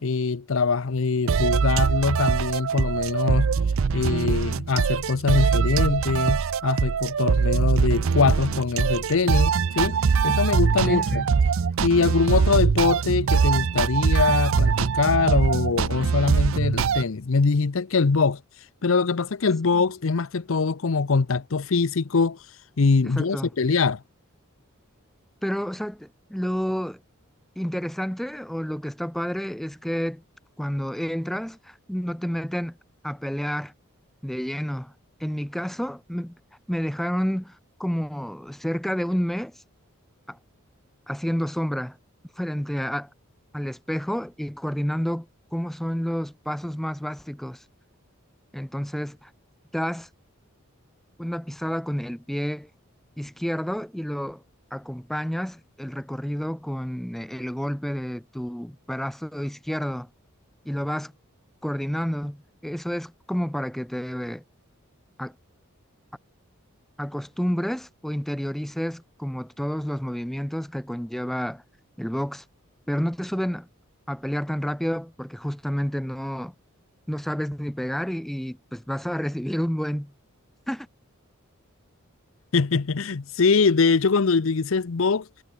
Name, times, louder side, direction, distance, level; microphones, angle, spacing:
voice 1, 0.0-3.5 3.9-10.0 10.2-11.2 11.8-18.4 18.8-22.4 22.8-24.0 82.5-85.3, left 4 dB, 65° left, 0.7 m, -23 dB
sound 1, 1.3-17.0, right 5 dB, 65° right, 0.5 m, -22 dB
voice 2, 10.9-11.2 19.7-19.8 23.0-23.5 25.4-27.0 27.6-30.2 30.6-32.8 33.0-33.7 34.2-34.9 35.2-36.4 36.7-39.6 40.3-40.4 41.1-42.0 42.4-43.1 43.5-45.3 45.5-47.6 48.5-49.3 49.7-50.1 51.2-52.7 53.2-54.4 54.7-60.1 60.6-61.1 61.6-64.4 65.2-65.3 67.0-71.6 72.0-72.4 72.9-73.7 74.1-76.5 77.1-80.1 80.7-80.9, equal, ahead, 0.3 m, -29 dB
head